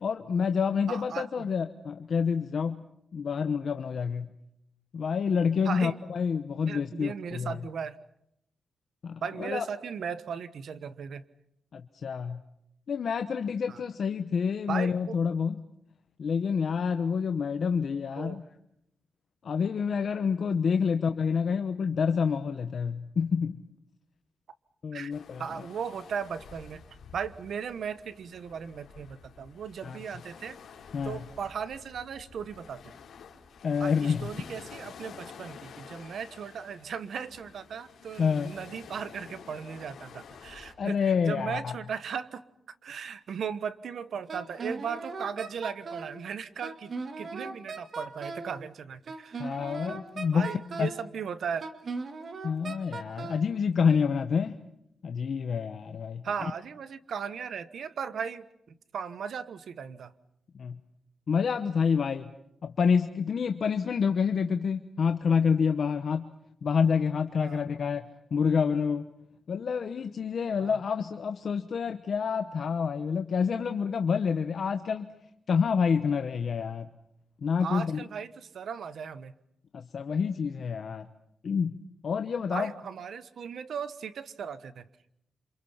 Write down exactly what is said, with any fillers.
और मैं जवाब नहीं दे हाँ पाता तो आ- दे- हाँ, कहते थे, जाओ बाहर मुर्गा बनाओ जाके। भाई लड़कियों के भाई सामने भाई बहुत ये बेइज्जती ये होती मेरे है। साथ भी हुआ है। हाँ, भाई मेरे मतलब साथ ही मैथ वाले टीचर करते थे। अच्छा, नहीं मैथ वाले टीचर हाँ तो सही थे भाई मेरे को वो थोड़ा बहुत, लेकिन यार वो जो मैडम थी वो यार, अभी भी मैं अगर उनको देख लेता हूँ कहीं ना कहीं वो कुछ डर सा माहौल रहता है। मतलब हाँ यार। वो होता है बचपन में। भाई मेरे मैथ के टीचर के बारे में मैं तुम्हें बताता हूँ। वो जब भी हाँ आते थे तो हाँ। पढ़ाने से ज्यादा स्टोरी बताते थे। भाई अरे, स्टोरी कैसी, अपने बचपन की कि जब मैं छोटा जब मैं छोटा था तो हाँ, नदी पार करके पढ़ने जाता था। अरे जब मैं यार। छोटा था तो मोमबत्ती में पढ़ता था। एक बार तो कागज जला के पढ़ा है। मैंने कहा कि, कितने मिनट आप पढ़ पाए थे कागज जला के। हाँ बुक। भाई ये सब भी होता है। हाँ यार, अजीब अजीब कहानियां बनाते हैं, अजीब है यार भाई। हाँ अजीब अजीब कहानियां रहती हैं पर भाई फ- मजा तो उसी टाइम था। हम्म, मजा तो था ही भाई। अब पनिश कितनी पनिशमेंट देखो कैसे देते थे, हाथ खड़ा कर दिया बाहर, हाथ बाहर जाके हाथ खड़ा करा हाँ दिखाया, मुर्गा बनो। मतलब ये चीजें, मतलब हाँ अब सो- अब सोच तो यार क्या था भाई, मतलब कैसे हम लोग मुर्गा बन लेते थे। आजकल कहाँ भाई इतना रह गया यार, ना कोई आजकल भाई तो शर्म आ जाए हमें। अच्छा वही चीज है यार। और ये भाई बताओ। हमारे स्कूल में तो सिटअप्स कराते थे।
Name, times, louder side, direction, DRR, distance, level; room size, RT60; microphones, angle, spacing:
voice 1, 0.0-2.9 3.1-4.3 4.9-7.6 9.0-9.6 11.7-12.4 12.9-15.6 16.2-18.4 19.4-23.6 24.8-25.7 29.8-30.0 30.9-31.2 33.6-34.2 38.2-38.5 40.8-41.7 49.4-50.9 52.4-54.6 55.0-56.2 60.6-60.8 61.3-62.3 62.6-66.3 66.6-68.0 68.3-69.0 69.5-75.1 75.5-76.9 77.4-78.0 79.7-81.1 81.4-81.7 82.0-82.7, left 6 dB, 60° left, 7 dB, 1.1 m, -28 dB
voice 2, 0.9-1.5 5.6-6.0 6.7-8.0 9.2-11.2 13.7-13.8 14.7-15.2 18.2-18.4 24.9-25.1 25.4-26.8 27.1-30.6 31.0-32.9 33.8-46.9 47.2-49.6 50.3-51.7 56.2-58.5 58.9-60.1 67.4-67.6 70.6-70.8 77.6-79.3 82.5-84.9, right 7 dB, 75° right, 13 dB, 1.2 m, -37 dB
sound 1, 25.1-40.7, left 6 dB, 85° left, 3.4 m, -50 dB
Wind instrument woodwind instrument, 44.3-46.2 46.6-48.5 49.1-51.0 51.6-53.5, right 4 dB, 50° right, 2.2 m, -38 dB
28.5 x 27.0 x 5.7 m, 0.79 s
wide cardioid pair, 120°, 0 cm